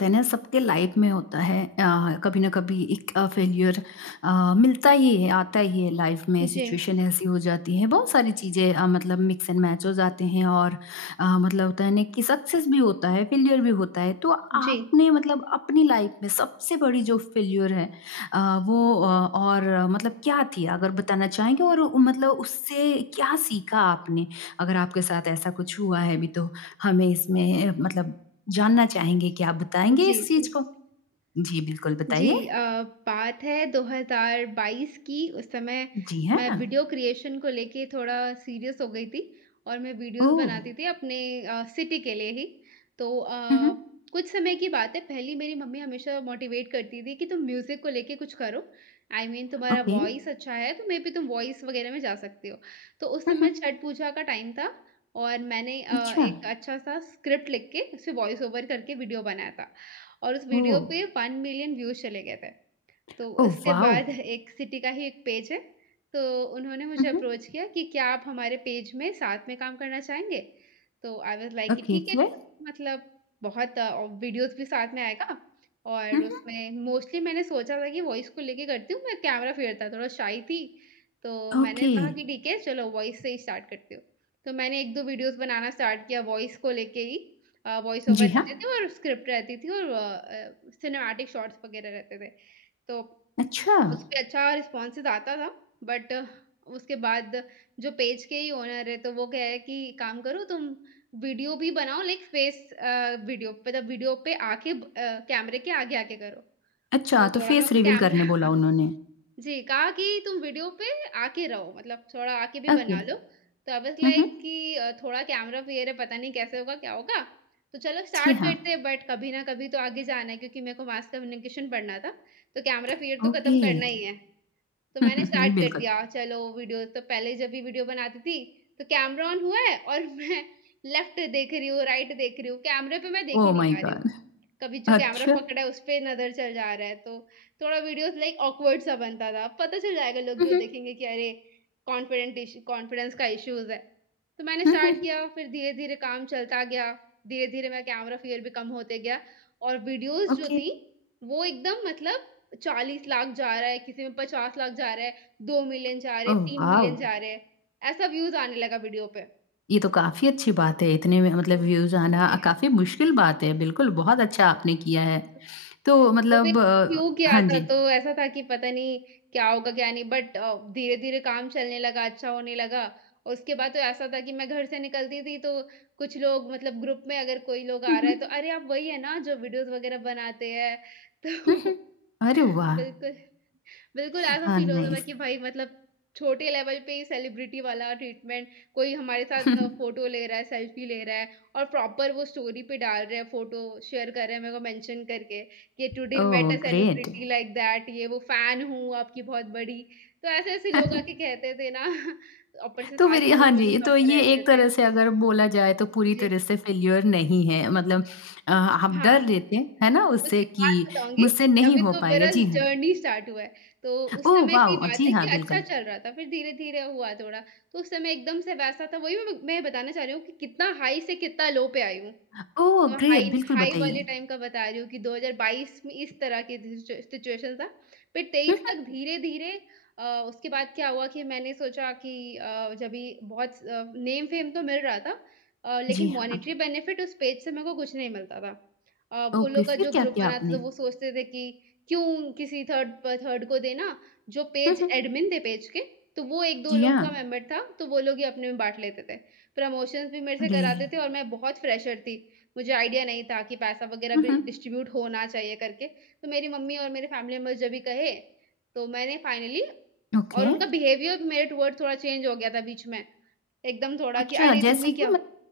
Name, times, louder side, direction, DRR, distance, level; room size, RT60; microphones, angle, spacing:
voice 1, 0.0-28.1 28.5-30.6 31.4-32.4 36.1-36.6 40.2-40.6 43.5-43.7 49.9-50.1 53.3-53.5 56.2-56.4 60.5-60.9 63.4-64.0 67.0-67.2 71.9-72.3 76.1-76.4 81.5-82.1 88.1-88.4 93.5-94.0 106.9-108.9 112.7-113.0 114.0-114.3 118.3-118.5 123.2-123.8 125.0-125.7 133.3-134.1 134.9-135.4 140.4-140.6 144.6-145.0 150.3-150.6 156.3-156.9 159.7-166.9 167.3-167.6 177.9-178.1 181.5-181.7 182.2-182.9 184.5-185.0 189.5-189.7 196.1-197.0 200.7-201.0 203.0-210.8 211.2-212.6 214.2-215.6 222.6-224.0 228.5-228.6 235.9-236.1 239.3-239.6 239.9-240.6 244.7-244.9 246.7-247.1 250.4-250.8 254.1-254.4 260.1-260.6 264.4-265.2, left 5 dB, 90° left, 15 dB, 0.5 m, -22 dB
voice 2, 6.4-6.8 14.5-14.8 29.9-30.5 32.1-39.2 39.7-42.5 43.0-43.7 44.1-48.6 49.1-52.2 52.4-54.7 55.1-62.5 63.2-65.6 66.1-70.4 71.0-72.2 72.6-73.0 73.4-75.4 75.8-80.7 81.2-83.6 83.9-84.0 84.5-87.2 87.6-92.3 92.9-93.1 94.1-95.5 95.8-96.4 96.7-97.4 97.8-100.8 101.1-106.4 107.2-108.6 109.4-113.2 113.7-117.3 117.7-122.1 122.6-124.2 124.9-128.5 128.9-130.4 130.8-134.0 134.6-141.3 141.9-143.8 144.4-147.0 147.2-149.2 149.6-150.8 151.2-152.2 152.6-155.1 155.4-157.4 157.8-159.3 161.5-161.7 162.1-162.4 166.3-166.5 166.9-169.0 169.3-172.9 173.3-175.6 176.0-181.6 182.3-182.5 182.7-183.2 183.7-185.7 186.2-191.3 191.5-203.7 204.1-204.2 204.5-204.6 206.1-206.3 208.9-209.2 210.6-211.3 211.6-217.4 217.7-222.1 222.9-227.7 228.1-229.6 230.0-235.2 235.6-238.6 239.1-241.5 241.9-244.0 244.3-245.9 246.2-249.2 249.6-252.2 252.6-255.9 256.2-258.2 258.8-259.7 260.3-263.0 263.6-265.2, right 5 dB, 45° right, 15 dB, 0.5 m, -30 dB
22.5 x 9.9 x 3.5 m, 0.70 s
head